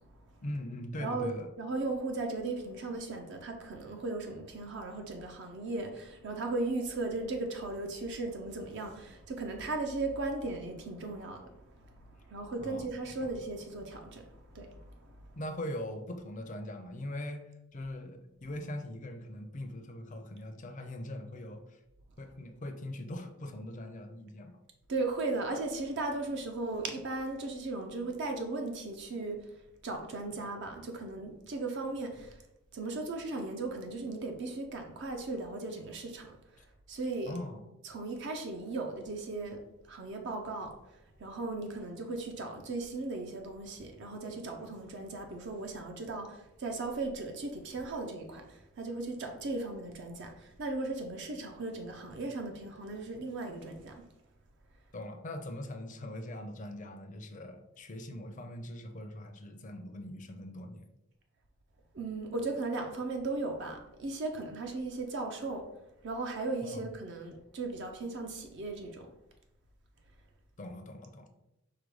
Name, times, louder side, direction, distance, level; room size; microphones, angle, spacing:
voice 1, 0.4-1.5 12.6-12.9 15.4-21.8 22.2-24.6 37.3-37.7 54.9-60.8 66.6-66.9 70.6-71.3, left 1 dB, 35° left, 0.5 m, -41 dB
voice 2, 1.0-1.3 1.6-11.8 12.3-15.2 24.9-29.4 29.8-32.4 32.7-36.4 36.9-37.3 37.8-39.6 39.9-54.0 61.9-65.7 66.0-69.1, right 2 dB, 55° right, 0.5 m, -37 dB
4.9 x 2.2 x 4.7 m
head